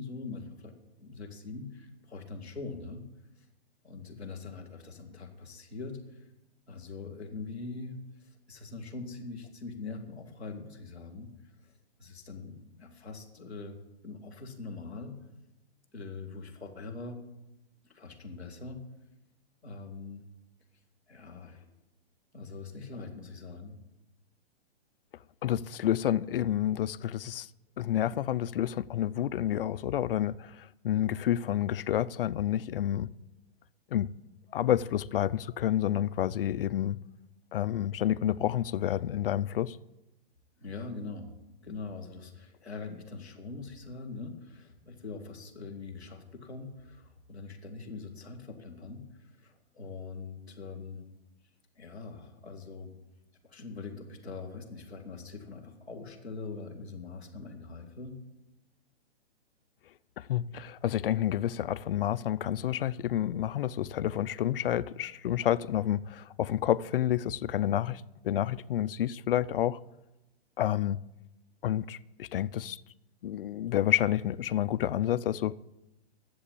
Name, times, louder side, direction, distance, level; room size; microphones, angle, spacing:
voice 1, 0.0-3.0 3.4-3.5 3.8-6.3 6.7-11.7 12.0-13.8 14.0-15.1 15.9-17.2 17.8-18.8 19.6-20.2 21.1-21.7 22.3-23.8 40.6-41.3 41.6-51.0 51.7-52.9 53.4-58.2, left 4 dB, ahead, 0.3 m, -43 dB
voice 2, 25.4-27.5 27.8-33.1 33.9-34.1 34.5-37.0 37.5-39.8 60.2-69.8 70.6-71.0 71.6-72.8 73.2-75.5, left 11 dB, 60° left, 0.5 m, -29 dB
11.0 x 7.7 x 8.5 m
hypercardioid pair, 165°, 33 cm